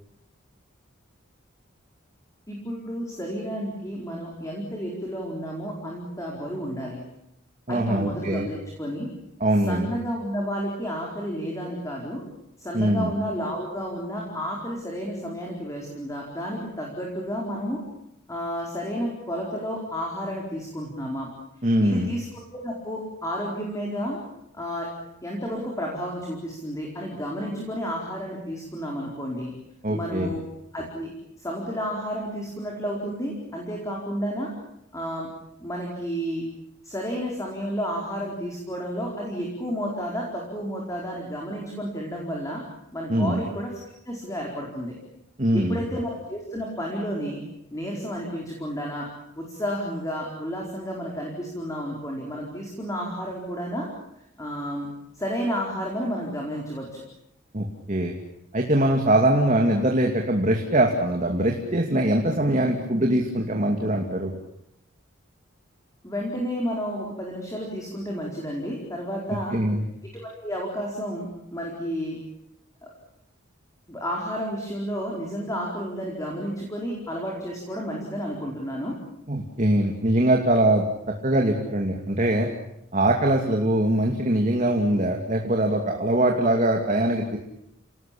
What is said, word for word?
ఇప్పుడు శరీరానికి మనం ఎంత ఎత్తులో ఉన్నామో అంత బరువు ఉండాలి. అది ఆహా! మనం మొదట ఓకే. గమనించుకొని, అవునులెండి. సన్నగా ఉన్న వాళ్ళకి ఆకలి లేదా అని కాదు. సన్నగా హ్మ్. ఉన్నా, లావుగా ఉన్నా ఆకలి సరైన సమయానికి వేస్తుందా? దానికి తగ్గట్టుగా మనము ఆహ్, సరైన కొలతలో ఆహారాన్ని తీసుకుంటున్నామా? ఇది హ్మ్. తీసుకుంటే నాకు ఆరోగ్యం మీద ఆహ్, ఎంతవరకు ప్రభావం చూపిస్తుంది అని గమనించుకొని ఆహారాన్ని తీసుకున్నామనుకోండి, ఓకే. మనము అది సమతుల ఆహారం తీసుకున్నట్లవుతుంది. అంతే కాకుండాన ఆహ్, మనకి సరైన సమయంలో ఆహారం తీసుకోవడంలో అది ఎక్కువ మోతాదా? తక్కువ మోతాదా? అని గమనించుకొని తినడం వల్ల మన హ్మ్. బాడీ కూడా ఫిట్‌నెస్‌గా ఏర్పడుతుంది. హ్మ్. ఎప్పుడైతే మనం చేస్తున్న పనిలోని నీరసం అనిపించకుండాన, ఉత్సాహంగా, ఉల్లాసంగా మనకు కనిపిస్తున్నామనుకోండి, మనం తీసుకున్న ఆహారం కూడాన ఆహ్, సరైన ఆహారమని మనం గమనించవచ్చు. ఓకే. అయితే మనం సాధారణంగా నిద్ర లేచాక బ్రష్ చేస్తాం గదా! బ్రష్ చేసిన ఎంత సమయానికి ఫుడ్ తీసుకుంటే మంచిదంటారు? వెంటనే మనం ఒక పది నిమిషాలు తీసుకుంటే మంచిదండి. తర్వాత ఓకే. ఇటువంటి అవకాశం మనకి ఆహారం విషయంలో నిజంగా ఆకలుందని గమనించుకొని అలవాటు చేసుకోవడం మంచిదని అనుకుంటున్నాను. ఓకే. నిజంగా చాలా చక్కగా చెప్పారండి. అంటే ఆకలసలు మనిషికి నిజంగా ఉందా? లేకపోతే అదొక అలవాటులాగా టయానికి తి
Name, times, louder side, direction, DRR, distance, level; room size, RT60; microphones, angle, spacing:
voice 1, 2.5-7.0 7.7-9.1 9.7-12.2 12.6-17.8 18.3-21.3 21.8-24.2 24.5-24.9 25.2-29.5 29.9-30.4 30.7-31.1 31.4-34.5 34.9-35.3 35.6-36.4 36.8-42.6 42.9-44.9 45.5-47.4 47.7-49.1 49.4-53.9 54.4-54.9 55.1-57.0 66.0-69.5 70.2-72.2 72.8-72.9 73.9-78.9, equal, 15° left, -1 dB, 4.7 m, -31 dB
voice 2, 7.7-8.5 9.4-9.9 12.7-13.1 21.6-22.1 29.8-30.3 43.1-43.4 45.4-45.8 57.5-58.1 58.5-64.3 69.3-69.9 79.3-80.8 81.2-82.5 82.9-87.4, right 1 dB, 40° right, 1 dB, 2.6 m, -22 dB
29.5 x 19.0 x 8.6 m, 0.81 s
head